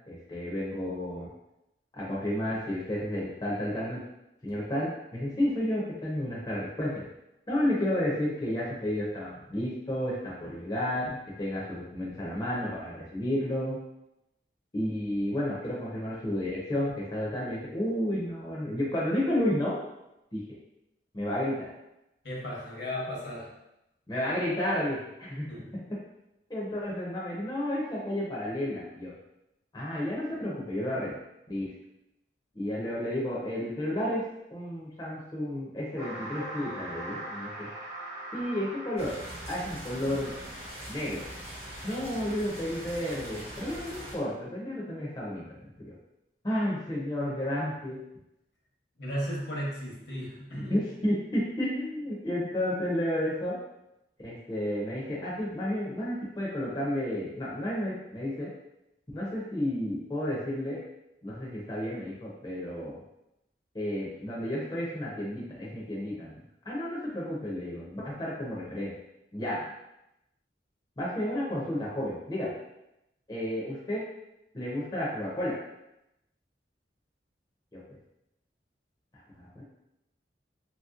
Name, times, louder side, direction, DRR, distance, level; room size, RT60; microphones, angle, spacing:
voice 1, 0.1-1.3 1.9-4.0 4.4-7.0 7.5-13.8 14.7-19.8 20.3-20.4 21.1-21.7 24.1-25.5 26.5-29.1 29.7-31.2 31.5-31.7 32.5-34.2 34.5-37.7 38.3-39.1 39.5-40.3 40.9-41.3 41.8-45.9 46.4-48.0 50.6-53.6 54.2-58.5 59.1-60.8 61.2-63.0 63.7-66.4 66.7-68.9 69.3-69.6 71.0-72.5 73.3-74.0 74.5-75.6 77.7-77.8 79.1-79.6, left 1 dB, 20° left, -6 dB, 0.6 m, -31 dB
voice 2, 22.2-23.5 25.5-25.8 49.0-50.8, equal, 75° left, -4 dB, 0.9 m, -35 dB
sound 1, 36.0-40.7 41.0-41.2, right 1 dB, 20° right, 0.6 m, -41 dB
sound 2, 39.0-44.2, equal, 35° right, 1.0 m, -42 dB
2.9 x 2.8 x 2.4 m, 0.88 s
head